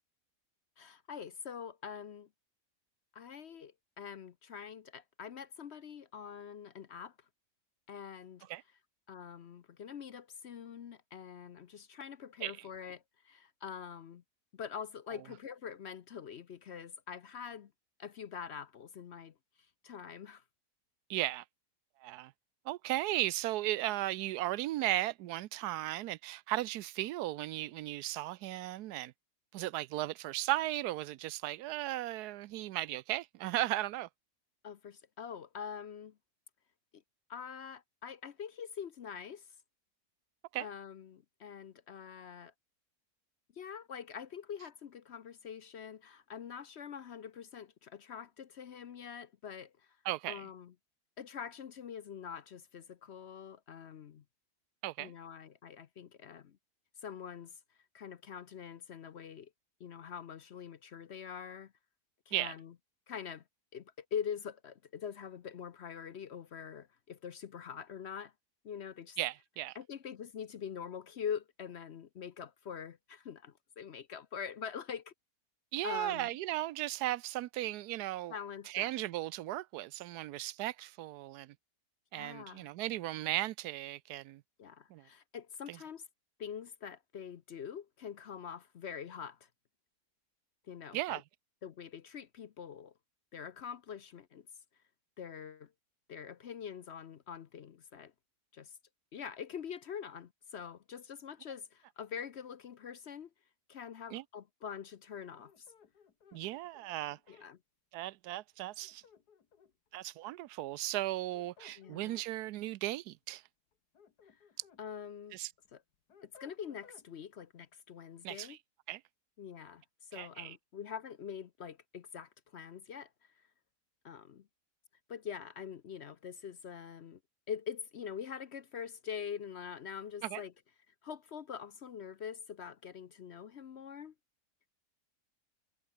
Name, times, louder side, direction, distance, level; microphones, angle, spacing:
voice 1, 0.8-2.3 3.1-7.1 7.9-8.5 9.1-14.2 14.5-17.7 18.0-19.3 19.8-20.4 34.6-36.2 36.9-37.0 37.3-39.5 40.6-42.5 43.6-50.0 50.3-50.7 51.2-54.2 55.0-56.6 57.0-57.5 57.9-59.5 59.8-61.7 62.3-62.7 63.1-63.4 63.7-68.3 68.6-69.2 69.7-75.1 75.8-76.3 78.3-78.9 82.2-82.7 84.6-86.0 86.4-89.5 90.7-91.2 91.6-92.9 93.3-94.5 95.2-95.7 96.1-98.1 98.5-98.8 99.1-103.3 103.7-105.7 107.3-107.6 111.8-112.2 114.8-115.4 115.7-115.8 116.2-118.6 119.4-123.1 124.0-124.5 125.1-127.2 127.5-130.5 131.0-134.1, left 7 dB, 55° left, 0.8 m, -44 dB
voice 2, 21.1-21.4 22.0-22.3 22.6-29.1 29.5-34.1 40.5-40.7 50.0-50.5 54.8-55.1 62.3-62.5 69.2-69.8 75.7-78.3 78.7-81.5 82.1-84.4 84.9-85.0 85.7-85.8 90.9-91.2 104.1-104.2 106.3-107.2 107.9-109.0 109.9-113.4 115.3-115.5 118.2-118.6 118.9-119.0 120.1-120.6 130.2-130.4, right 15 dB, 90° right, 1.1 m, -36 dB
sound 1, 105.4-107.5 108.8-109.9 111.1-112.3 113.7-114.8 115.3-117.1, left 7 dB, 85° left, 2.2 m, -61 dB
omnidirectional pair, 1.6 m